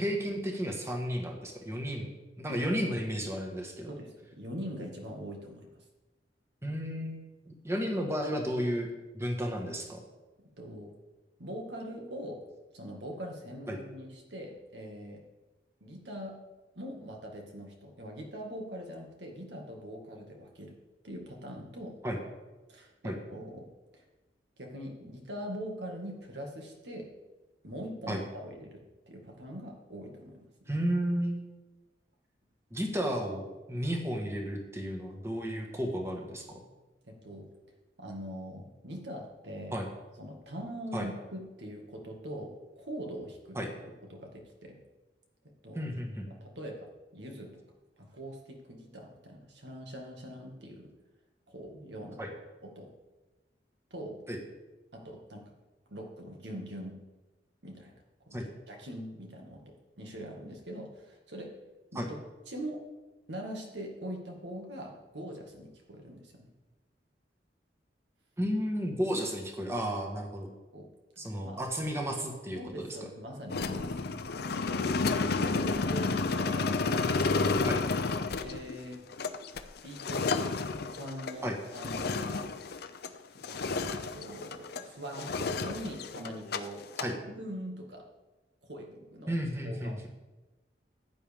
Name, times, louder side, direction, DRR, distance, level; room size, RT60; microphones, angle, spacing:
voice 1, 0.0-2.1 2.4-3.9 6.6-7.2 7.5-10.0 13.7-13.8 22.0-22.2 23.0-23.2 28.1-28.2 30.7-31.4 32.7-33.4 33.7-36.6 39.7-39.9 40.9-41.1 43.5-43.7 45.7-46.3 52.2-52.3 54.3-54.4 58.3-58.5 61.9-62.1 68.4-70.5 71.2-72.9 77.7-77.8 81.4-81.5 87.0-87.1 89.3-90.1, equal, 15° right, 2 dB, 1.5 m, -33 dB
voice 2, 3.9-5.7 7.8-7.9 10.6-10.9 11.4-12.4 12.7-15.2 15.8-16.4 16.8-20.8 21.0-22.0 22.7-23.7 23.9-24.0 24.6-27.1 27.6-28.8 29.1-30.5 37.1-37.5 38.0-39.7 40.2-43.6 43.8-44.8 45.6-45.9 46.3-46.8 47.1-47.6 48.0-50.9 51.5-52.2 52.6-52.9 53.9-54.2 54.9-55.4 55.9-57.0 57.6-57.9 58.3-58.4 58.7-61.5 61.9-62.2 62.5-62.8 63.3-66.5 70.7-70.9 71.2-71.6 72.5-74.0 74.5-76.8 77.1-77.8 78.4-79.0 79.8-80.3 81.0-81.5 81.7-82.6 83.3-86.8 87.4-88.0 88.6-89.3 89.6-90.1, equal, 75° right, 1 dB, 2.0 m, -42 dB
sound 1, 73.5-83.2 83.4-84.8 85.2-86.6 86.8-87.1, left 4 dB, 65° left, 0.6 m, -31 dB
15.0 x 9.1 x 3.6 m, 1.1 s
head